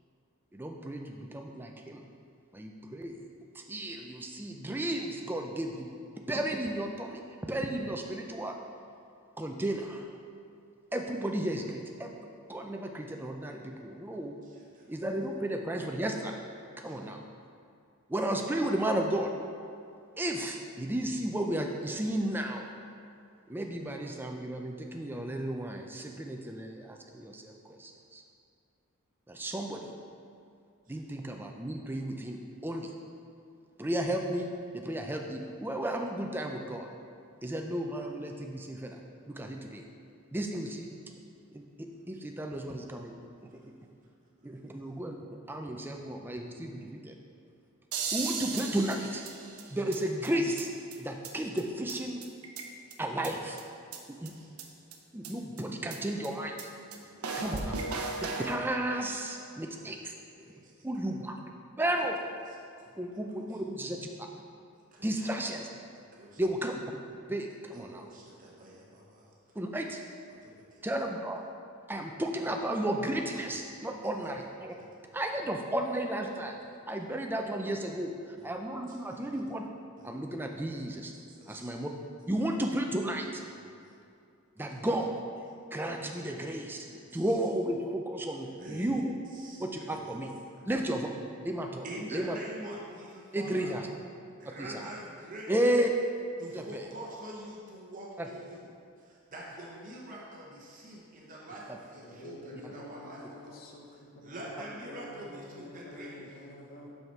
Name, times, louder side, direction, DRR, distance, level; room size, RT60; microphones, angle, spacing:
voice 1, 0.5-2.0 2.5-3.3 3.5-6.0 6.3-8.6 9.4-10.2 10.9-12.1 12.5-14.4 14.9-16.4 16.8-17.2 18.1-19.3 20.2-22.7 23.5-28.2 29.3-29.9 30.9-32.9 33.8-36.9 37.4-39.0 39.2-39.8 40.3-40.9 41.5-43.2 44.4-45.2 45.5-47.1 48.1-49.2 49.7-50.7 51.0-52.2 53.0-53.6 54.1-54.3 55.1-56.6 57.4-57.7 58.2-60.1 60.8-61.4 61.8-62.2 63.0-64.3 65.0-65.7 66.4-66.9 67.3-68.1 69.5-70.0 70.8-71.4 71.9-74.8 75.1-76.6 76.9-79.6 80.0-81.1 81.5-81.9 82.3-83.4 84.6-85.2 85.7-86.9 87.1-89.1 89.6-90.3 90.7-91.1 91.4-92.4 93.3-93.9 94.6-94.9 95.5-95.9 96.5-96.9 98.2-98.3 101.7-101.8 102.6-102.7, right 1 dB, 10° right, 2 dB, 0.4 m, -33 dB
sound 1, 47.9-50.0 50.2-50.3 50.6-50.7 50.9-51.0 51.2-51.3 51.6-51.7 51.9-52.0 52.2-52.9 53.2-53.3 53.6-53.7 53.9-54.0 54.2-54.3 54.6-54.7 54.9-55.0 55.2-55.3 55.6-55.7 55.9-56.0 56.2-56.3 56.6-56.7 56.9-57.0 57.2-58.6, right 4 dB, 85° right, 0.7 m, -36 dB
voice 2, 54.1-54.5 56.9-57.4 59.8-60.0 60.4-60.9 62.8-63.0 64.9-65.1 66.1-66.4 67.7-69.3 70.4-70.8 78.9-79.2 81.4-81.7 84.7-84.8 86.9-87.2 88.6-89.0 89.4-90.1 90.6-90.7 91.8-93.7 94.3-95.5 96.4-98.6 99.0-103.6 104.2-106.3, right 1 dB, 35° right, -4 dB, 0.9 m, -45 dB
voice 3, 102.0-104.4 104.8-106.9, left 1 dB, 40° left, 0 dB, 0.9 m, -48 dB
5.7 x 5.6 x 4.5 m, 2.5 s
head